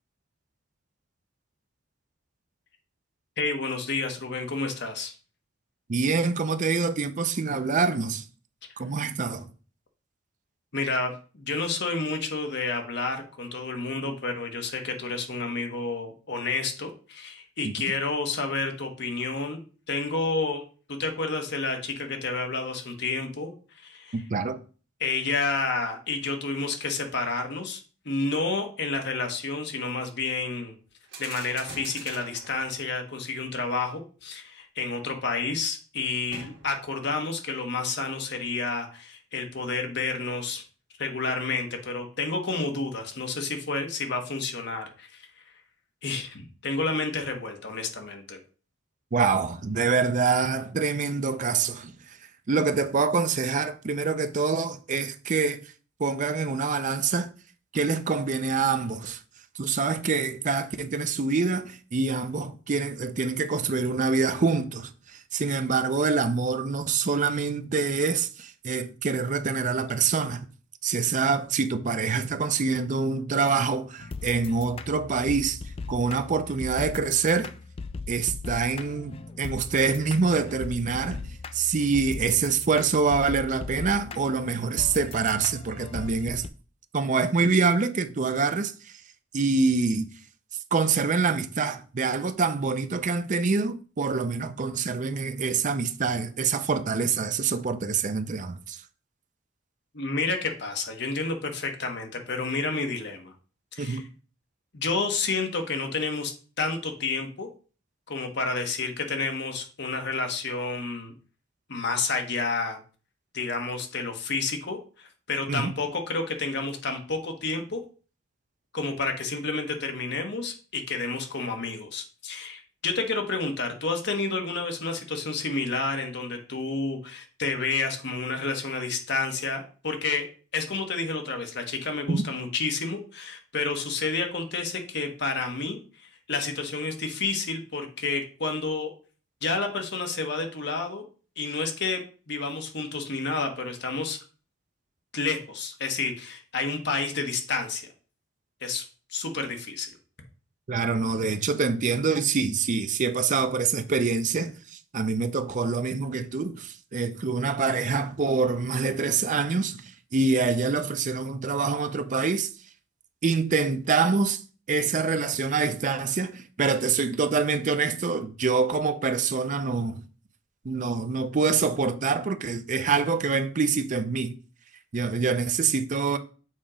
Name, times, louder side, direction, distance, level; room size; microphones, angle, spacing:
voice 1, 3.4-5.1 10.7-19.6 19.9-20.6 20.9-24.1 25.0-30.7 31.2-40.6 41.0-45.3 46.0-48.4 99.9-103.3 103.7-104.0 104.7-107.5 108.1-111.1 111.7-112.8 113.3-117.8 118.7-130.3 130.5-138.9 139.4-141.0 141.4-144.2 145.1-147.8 148.6-148.8 149.1-149.9, left 3 dB, 60° left, 1.1 m, -30 dB
voice 2, 5.9-8.2 8.8-9.5 17.6-17.7 24.1-24.6 49.1-51.9 52.5-55.6 56.0-57.3 57.7-59.2 59.6-70.5 70.8-75.6 75.9-77.5 78.1-86.4 86.9-88.7 89.3-90.1 90.7-98.8 103.8-104.1 115.5-115.7 132.1-132.2 150.7-162.5 163.2-164.4 164.7-170.0 170.6-174.4 174.9-176.2, right 4 dB, 40° right, 0.5 m, -25 dB
sound 1, 31.1-33.0 36.3-37.0, right 4 dB, 60° right, 1.8 m, -43 dB
sound 2, 74.0-86.5, left 4 dB, 30° left, 0.3 m, -38 dB
7.3 x 3.0 x 4.9 m
head